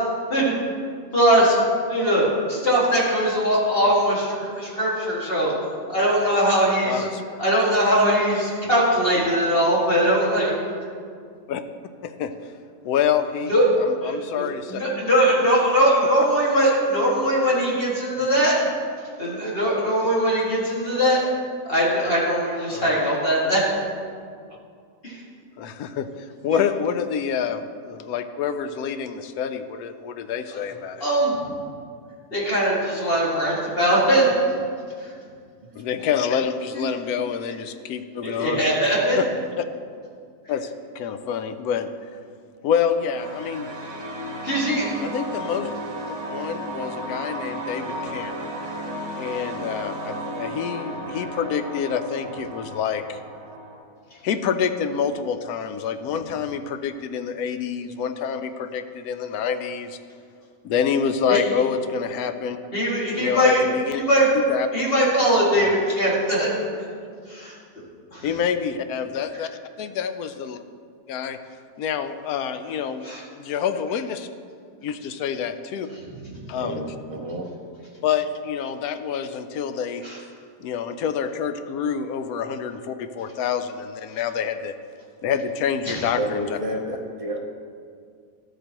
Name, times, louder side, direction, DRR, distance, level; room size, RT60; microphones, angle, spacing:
voice 1, 1.1-1.6 1.9-5.5 5.9-7.1 7.4-10.6 13.5-13.6 14.0-14.2 14.7-18.6 19.2-21.2 21.7-23.6 25.0-25.2 26.5-26.6 30.5-30.6 31.0-31.3 32.3-34.2 35.0-35.1 36.7-36.8 38.2-39.2 44.4-44.9 61.3-61.4 62.7-63.6 63.9-64.3 64.7-66.6 67.3-67.5 68.1-68.3 73.0-73.2 76.3-76.4 80.0-80.2 85.8-86.0, equal, 40° left, -6 dB, 2.2 m, -21 dB
voice 2, 6.8-7.2 11.5-11.6 12.0-12.3 12.8-13.5 13.8-14.8 22.7-23.0 25.6-31.0 35.7-38.6 39.2-39.3 40.5-41.9 42.6-43.7 45.0-45.7 46.3-48.4 49.1-53.2 54.2-60.0 60.6-62.6 63.2-64.0 64.3-64.7 65.5-65.7 68.2-69.5 69.8-70.6 71.1-71.4 71.8-74.3 74.8-75.9 76.5-76.8 78.0-80.0 80.6-84.7 85.2-86.5, left 7 dB, 75° left, 9 dB, 1.0 m, -27 dB
voice 3, 35.6-36.0 57.9-58.0 76.6-76.8 77.1-77.5 86.2-87.4, right 1 dB, 30° right, 0 dB, 0.7 m, -31 dB
sound 1, 42.7-53.8, right 1 dB, 65° right, 2.0 m, -34 dB
13.0 x 8.0 x 3.0 m, 2.2 s
omnidirectional pair, 1.6 m